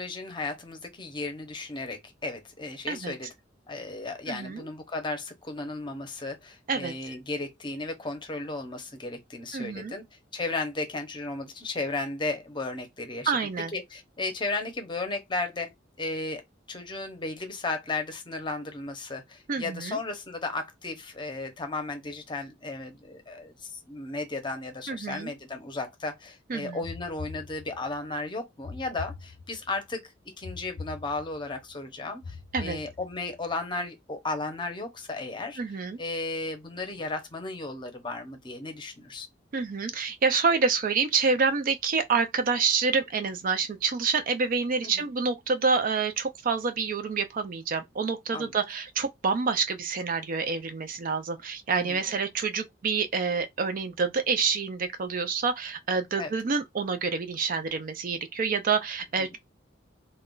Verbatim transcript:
Teknolojinin hayatımızdaki yerini düşünerek, evet, eee, şeyi Evet. söyledin, eee, Hı yani, hı. bunun bu kadar sık kullanılmaması, Evet. eee, gerektiğini ve kontrollü olması gerektiğini Hı hı. söyledin. Çevrendeyken çocuğun olmadığı için çevrende bu örnekleri yaşadın. Aynen. Peki, eee, çevrendeki bu örneklerde, eee, çocuğun belli bir saatlerde sınırlandırılması Hı ya da hı. sonrasında da aktif, eee, tamamen dijital, eee, s medyadan ya da Hı sosyal hı. medyadan uzakta, Hı eee, hı. oyunlar oynadığı bir alanlar yok mu? Ya da biz artık ikinci buna bağlı olarak soracağım, eee, Evet. o me olanlar o alanlar yoksa Hı eğer, hı. eee, bunları yaratmanın yolları var mı diye ne düşünürsün? Hı hı. Ya, şöyle söyleyeyim, çevremdeki arkadaşlarım en azından şimdi çalışan ebeveynler Hı hı. için bu noktada, eee, çok fazla bir yorum yapamayacağım. O noktada da Anladım. çok bambaşka bir senaryoya evrilmesi lazım. Hı Yani, hı. mesela çocuk bir, eee, örneğin dadı eşliğinde kalıyorsa, eee, Evet. dadının ona göre bilinçlendirilmesi gerekiyor ya da, Hı eee hı.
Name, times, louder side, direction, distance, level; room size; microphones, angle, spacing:
voice 1, 0.0-3.3 3.7-10.0 10.3-13.3 13.7-15.7 16.0-16.4 16.7-35.6 36.0-39.3 44.8-45.1 48.3-48.6 51.9-52.0 56.2-56.3 59.2-59.4, left 3 dB, 25° left, 0.7 m, -35 dB
voice 2, 4.3-4.7 6.7-6.9 9.5-10.0 13.3-13.7 19.5-20.0 24.9-25.3 26.5-26.8 32.5-32.8 35.6-36.0 39.5-59.4, right 5 dB, 45° right, 0.4 m, -27 dB
sound 1, 26.8-28.0 28.6-29.8 30.4-31.6 32.2-33.4, left 4 dB, 70° left, 0.5 m, -42 dB
2.3 x 2.1 x 3.7 m
head